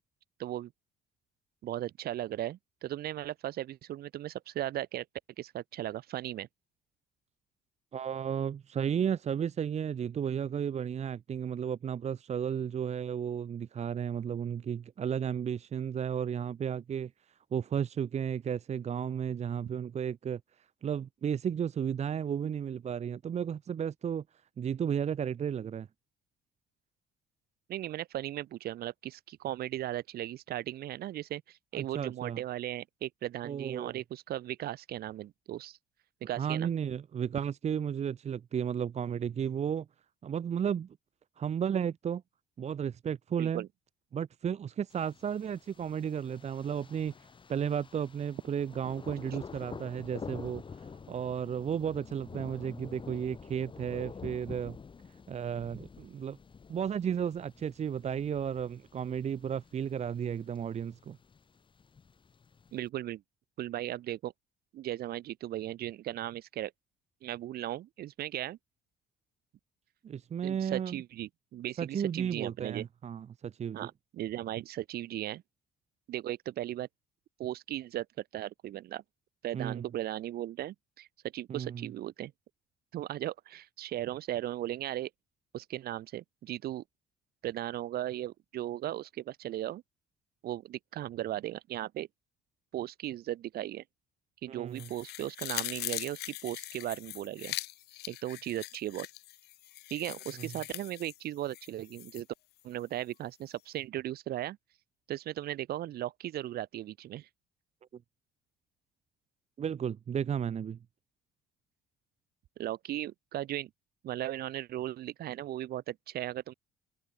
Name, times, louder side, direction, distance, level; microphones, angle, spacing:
voice 1, 0.4-0.7 1.6-5.1 5.4-6.5 27.7-35.8 36.2-36.7 43.4-43.7 62.7-63.2 63.6-64.3 64.7-66.7 67.2-68.6 70.4-72.9 73.7-75.4 76.1-76.9 77.4-78.1 78.3-79.0 79.4-81.1 81.3-82.3 82.9-85.1 85.5-86.8 87.4-89.8 90.4-92.1 92.7-93.8 94.4-97.5 98.1-99.1 99.9-102.3 102.6-104.6 105.1-107.3 112.6-113.7 114.0-116.5, right 13 dB, 65° right, 2.7 m, -37 dB
voice 2, 7.9-24.2 24.6-25.9 31.7-32.4 33.4-34.0 36.4-39.9 40.2-40.9 41.4-42.2 42.6-43.6 44.1-47.1 47.5-54.8 55.3-56.4 56.7-61.2 70.0-71.0 71.8-73.9 79.5-79.8 81.5-81.9 94.5-94.9 100.4-100.5 109.6-110.8, right 8 dB, 40° right, 1.3 m, -33 dB
Thunder, 44.9-62.9, left 5 dB, 30° left, 2.2 m, -48 dB
sound 1, 94.8-102.2 102.6-102.7, left 16 dB, 75° left, 1.0 m, -41 dB
cardioid pair, 110°, 17 cm